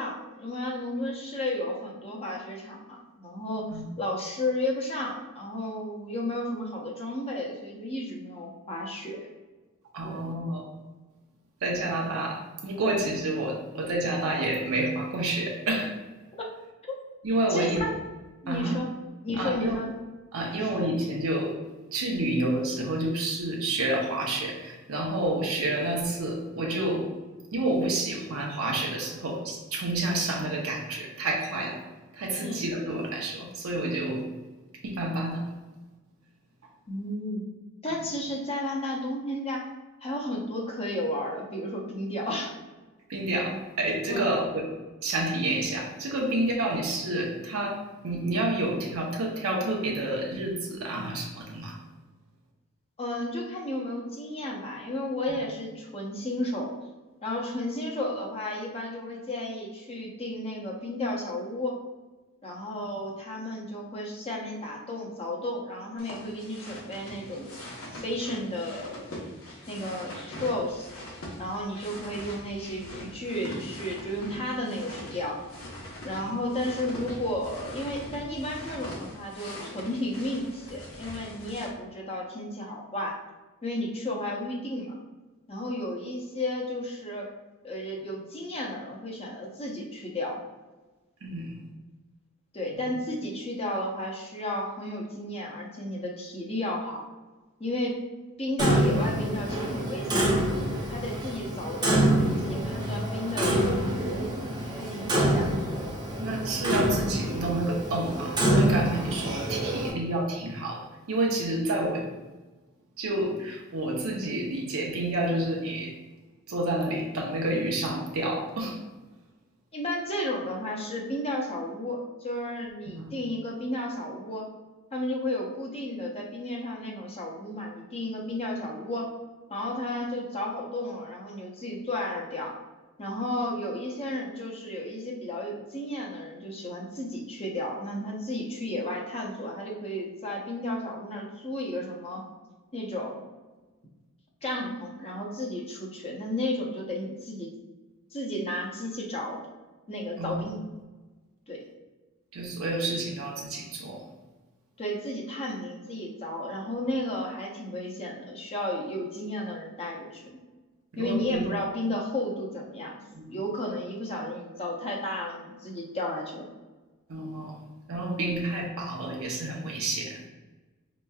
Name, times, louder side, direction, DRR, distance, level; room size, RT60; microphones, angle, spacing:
voice 1, 0.0-3.6 4.0-9.2 10.0-10.3 16.9-17.0 17.5-17.9 18.4-18.9 19.2-19.9 20.4-20.7 32.4-32.6 36.9-37.5 37.8-39.7 40.0-42.5 44.1-44.3 53.0-56.7 57.2-61.8 62.4-67.6 67.9-69.1 69.7-70.9 71.4-75.4 76.0-83.2 83.6-85.0 85.5-87.3 87.6-90.4 92.5-97.0 97.6-97.9 98.4-100.4 100.9-102.1 102.4-104.1 104.8-105.6 119.7-124.5 124.9-129.1 129.5-132.5 133.0-142.2 142.7-143.3 144.4-147.5 148.1-149.4 149.9-150.6 151.5-151.6 154.8-160.2 161.0-162.9 163.3-166.5, left 1 dB, 30° left, -1 dB, 0.6 m, -33 dB
voice 2, 9.9-10.7 11.6-16.0 17.2-17.8 18.5-18.8 19.4-19.9 20.3-21.5 21.9-27.1 27.5-31.8 32.1-34.3 34.8-35.4 43.1-51.8 76.2-76.3 91.2-91.6 106.2-112.1 113.0-116.0 116.5-118.8 122.9-123.1 150.2-150.5 152.3-154.0 161.0-161.5 163.1-163.3 167.1-170.3, right 1 dB, 85° right, 0 dB, 0.6 m, -29 dB
chuze ve velmi vysokem snehu, 66.0-81.7, left 1 dB, 85° left, 0.9 m, -42 dB
Clock, 98.6-109.9, right 1 dB, 20° right, 0.7 m, -26 dB
4.4 x 3.0 x 2.3 m, 1.2 s
head